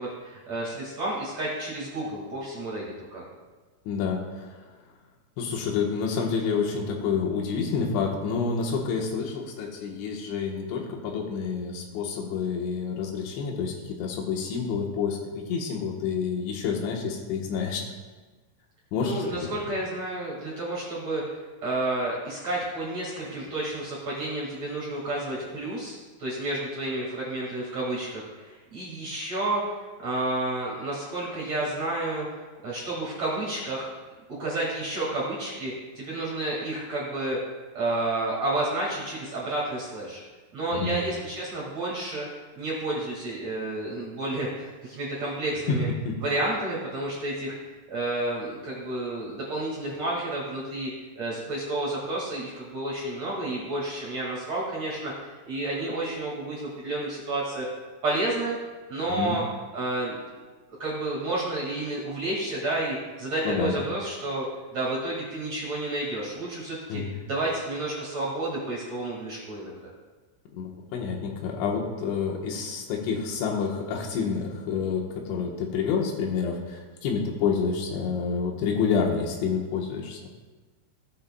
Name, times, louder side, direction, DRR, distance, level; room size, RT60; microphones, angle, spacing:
voice 1, 0.0-3.2 19.0-29.6 30.0-32.3 32.6-33.9 34.3-37.4 37.7-40.2 40.5-42.3 42.6-45.9 46.2-47.5 47.9-50.9 51.2-57.7 58.0-58.6 58.9-59.4 59.7-60.2 60.8-64.5 64.7-67.0 67.3-69.7, right 2 dB, 45° right, -6 dB, 2.3 m, -30 dB
voice 2, 3.9-4.6 5.4-17.8 18.9-19.5 40.7-41.0 45.7-45.8 46.0-46.1 59.1-59.3 63.4-63.7 66.9-67.1 70.5-80.3, left 5 dB, 80° left, 0 dB, 3.4 m, -28 dB
16.5 x 8.6 x 2.2 m, 1.3 s
omnidirectional pair, 5.3 m